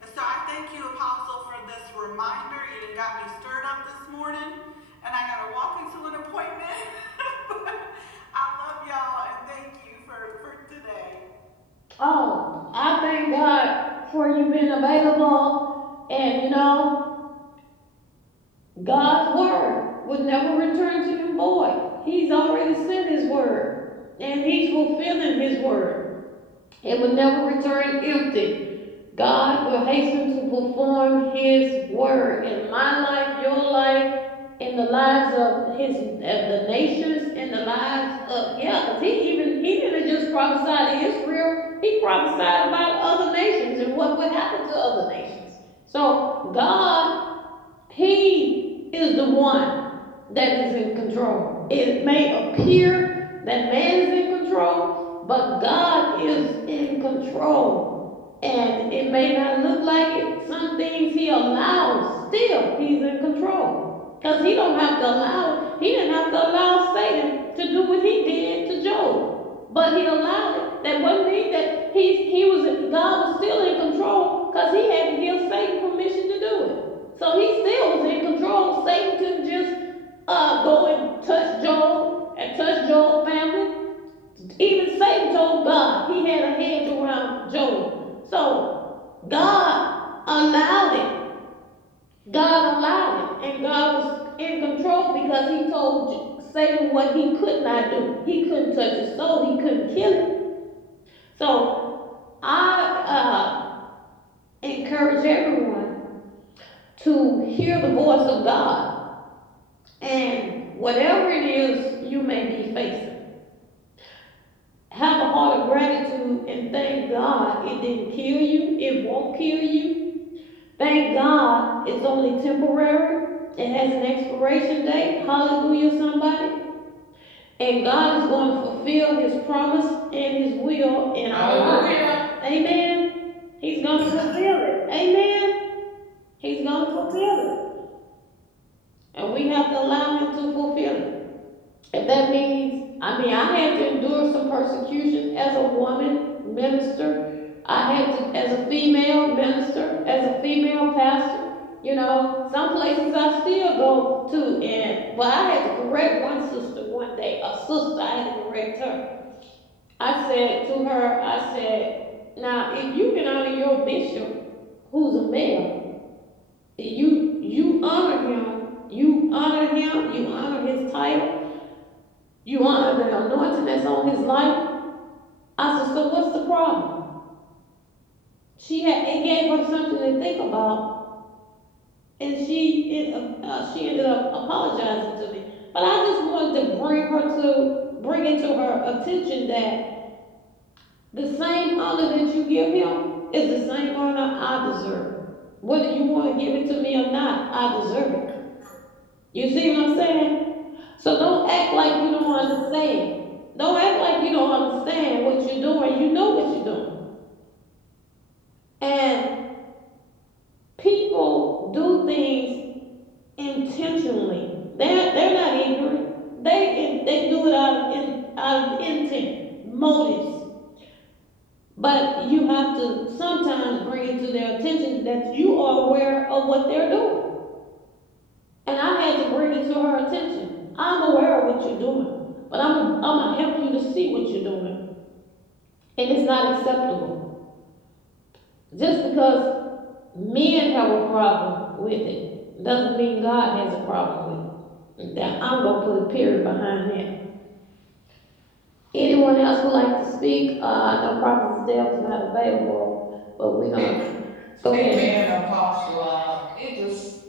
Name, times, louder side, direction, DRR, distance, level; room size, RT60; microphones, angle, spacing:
voice 1, 0.0-11.2, left 2 dB, 65° left, 2 dB, 0.4 m, -31 dB
voice 2, 12.0-13.7 14.1-15.5 16.1-16.9 18.8-19.8 20.0-21.8 22.1-23.7 24.2-26.0 26.8-28.5 29.2-34.1 34.6-41.5 41.8-45.5 45.9-47.1 47.9-48.5 48.9-49.7 50.3-53.1 53.4-55.0 55.2-57.8 58.4-63.8 64.2-67.3 67.6-69.2 69.7-76.7 77.2-79.7 80.3-83.7 84.4-87.9 88.3-88.6 89.2-89.9 90.3-91.1 92.3-94.1 94.4-96.2 96.5-100.3 101.4-101.7 102.4-103.6 104.6-105.9 106.6-106.7 107.0-108.8 110.0-112.9 114.0-114.2 114.9-119.9 120.8-123.2 123.6-126.5 127.2-131.9 132.4-133.1 133.6-135.5 136.4-137.5 139.1-141.1 141.9-142.7 143.0-147.2 147.7-151.4 151.8-158.9 160.0-161.9 162.4-164.3 164.9-165.7 166.8-168.6 168.9-171.3 172.5-174.6 175.6-176.9 178.6-180.8 182.2-185.4 185.7-187.7 188.0-189.8 191.1-193.0 193.3-195.1 195.6-198.2 199.3-200.3 200.8-203.1 203.5-206.9 208.8-209.2 210.8-212.5 213.4-214.5 214.7-216.0 216.4-219.3 219.6-220.2 221.8-227.2 228.7-230.5 230.8-232.1 232.5-234.7 236.0-237.1 238.7-239.5 240.1-242.2 242.6-244.4 245.0-247.0 248.9-252.9 253.4-254.1 254.6-255.1, right 1 dB, 5° left, -3 dB, 0.4 m, -21 dB
voice 3, 131.3-132.2 253.8-253.9 254.7-257.1, right 1 dB, 55° right, -5 dB, 0.4 m, -23 dB
3.0 x 2.2 x 3.1 m, 1.4 s
head